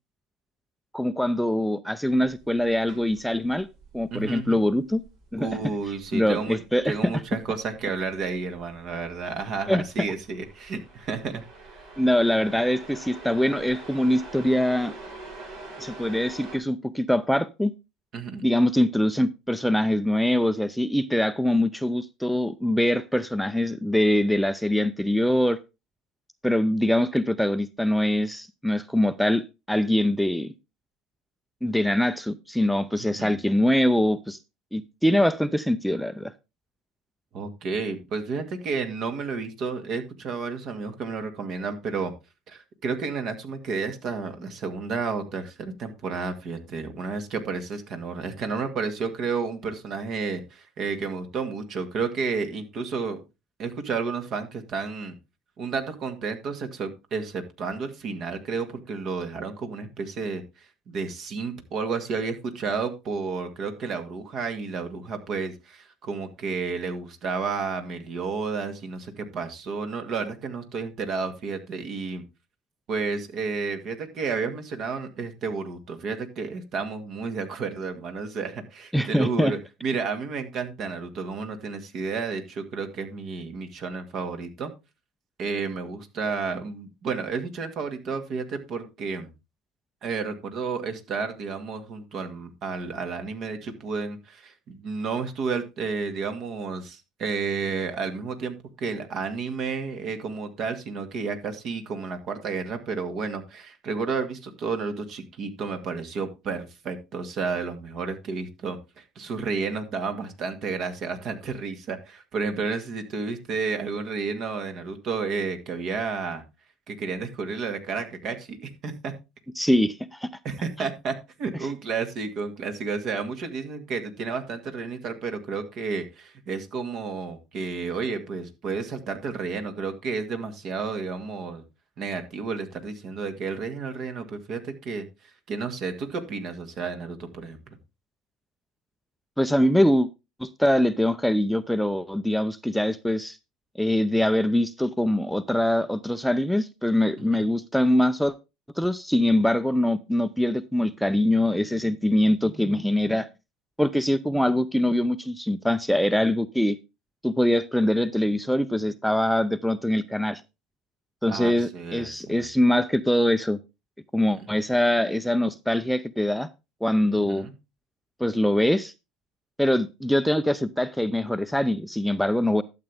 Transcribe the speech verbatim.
como cuando hacen una secuela de algo y sale mal, como por ejemplo Ujú. Boruto. Uy, sí, tengo, Bro, mu- este, tengo muchas cosas que hablar de ahí, hermano, la verdad. Ajá, ajá, sigue, sigue. no, la verdad, este sí está bueno. Es como una historia, se podría decir que es un poquito aparte. Ujú. Digamos, te introducen personajes nuevos y así, y te da como mucho gusto ver personajes de, de la serie anterior, pero digamos que el protagonista no es, no es como tal alguien de, de Nanatsu, sino pues es Ujú. alguien nuevo, pues, y tiene bastante sentido, la verdad. Ok, pues fíjate que no me lo he visto, he escuchado a varios amigos que me lo recomiendan, pero creo que en Nanatsu me quedé hasta la segunda o tercera temporada, fíjate, una vez que aparece Escanor. Escanor me pareció, creo, un personaje eh, que me gustó mucho. Creo que incluso he escuchado a algunos fans que están un tanto contentos, exo- exceptuando el final, creo, porque lo dejaron como una especie de, de simp o algo así había escuchado por, creo que la bruja, y la bruja pues como que le gustaba a Meliodas y no sé qué pasó. No, la verdad es que no estoy enterado, fíjate, y... Pues eh, fíjate que habías mencionado este Boruto, fíjate que estamos muy de acuerdo, hermano, o sea, te lo juro. Mira, a mí me encanta Naruto, como no tienes idea, de hecho creo que es mi, mi shonen favorito. Eh, me gusta, bueno, es mi shonen favorito, fíjate, porque eh, recuerdo estar, digamos, junto al, al, al anime de Shippuden. No estuve, al- eh, digamos, eh, al mismo tiempo que el anime eh, como tal, sino que ya casi como en la Cuarta Guerra. Pero bueno, recuerdo haber visto todo Naruto chiquito, me pareció perfecto, o sea, de los mejores que he visto. Sus rellenos daban bastante gracia, bastante risa. Por ejemplo, no sé si tú viste algún relleno de Naruto eh, que había, que querían descubrirle la cara a Kakashi. Sí, Un clásico, un clásico. O sea, muchos dicen que tiene bastante relleno y tal, pero creo que es como que, oye, pues puedes saltarte el relleno. Creo que es demasiado, digamos, negativo el estar diciendo de que el relleno, el relleno. Pues fíjate que, que no sé. ¿Tú qué opinas, o sea, de Naruto, por ejemplo? pues a mí me gu- gusta, le tengo cariño, pero digamos que ya después eh, de haber visto como otra, otros animes, pues me, me Ujú, gustan más ot- otros, sin embargo no, no pierde como el cariño, ese sentimiento que me genera, porque sí es como algo que uno vio mucho en su infancia, era algo que tú podías prender el televisor y pues estaba de pronto en el canal. Entonces así es, es, es más que todo eso, como ujú, esa, esa nostalgia que te da cuando ujú. pues lo ves, pero yo tengo que aceptar que hay mejores animes, sin embargo, no.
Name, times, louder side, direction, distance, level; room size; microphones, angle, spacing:
voice 1, 0.9-3.7 3.9-5.0 5.3-5.5 6.1-7.1 9.7-9.8 12.0-14.9 15.8-17.7 18.4-25.6 26.4-30.5 31.6-34.4 34.7-36.3 78.9-79.5 119.6-120.3 139.4-140.1 140.4-143.4 143.8-148.3 148.8-153.3 153.8-156.8 157.2-160.4 161.2-163.6 164.1-166.5 166.8-167.5 168.2-168.9 169.6-172.6, left 1 dB, ahead, 0.6 m, -23 dB
sound 1, 2.1-16.6, right 3 dB, 70° right, 5.4 m, -45 dB
voice 2, 4.1-4.6 5.4-6.6 6.8-11.4 11.7-11.8 18.1-18.4 33.1-33.3 37.3-42.1 42.5-53.2 53.6-55.2 55.6-60.4 60.9-72.2 72.9-84.7 85.4-89.3 90.0-116.4 116.9-119.1 120.4-131.6 132.0-135.1 135.5-137.6 147.2-147.5 161.3-162.5 164.4-164.5 167.3-167.5, right 4 dB, 50° right, 2.0 m, -31 dB
12.0 x 7.6 x 3.5 m
hypercardioid pair, 70°, 0 cm